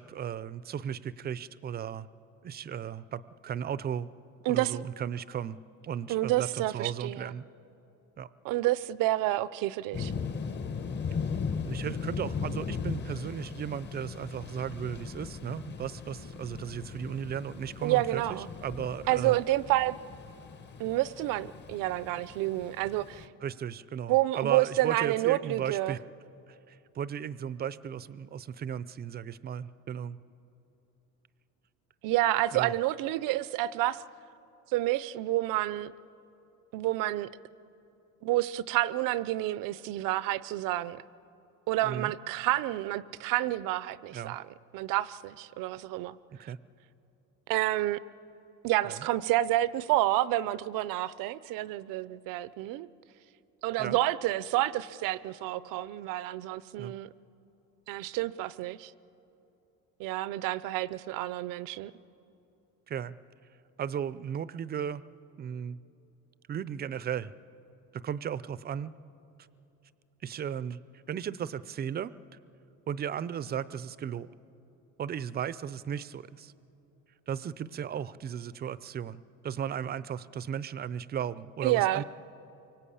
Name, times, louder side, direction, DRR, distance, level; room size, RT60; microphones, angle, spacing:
voice 1, 0.0-2.1 2.4-4.1 4.5-5.6 5.8-7.4 8.2-8.3 11.6-19.4 23.4-26.0 26.5-30.2 32.5-32.8 41.8-42.1 44.1-44.4 46.4-46.6 48.8-49.1 53.8-54.0 56.8-56.9 62.9-63.2 63.8-65.0 65.4-65.8 66.5-67.3 67.9-68.9 70.2-70.8 71.1-72.1 72.9-74.3 75.0-76.5 77.3-82.0, right 8 dB, 30° right, 17 dB, 0.5 m, -35 dB
voice 2, 4.5-4.8 6.1-7.3 8.4-10.1 17.8-18.5 19.1-20.0 20.8-23.3 24.1-26.0 32.0-34.0 34.7-35.9 36.7-37.3 38.2-41.0 41.7-44.4 44.7-46.2 47.5-48.0 48.6-52.9 53.6-57.1 57.9-58.9 60.0-61.9 81.6-82.0, right 16 dB, 75° right, 17 dB, 0.7 m, -29 dB
sound 1, 9.9-23.3, left 5 dB, 35° left, 1.2 m, -38 dB
26.0 x 24.0 x 8.6 m, 2.9 s
cardioid pair, 145°, 33 cm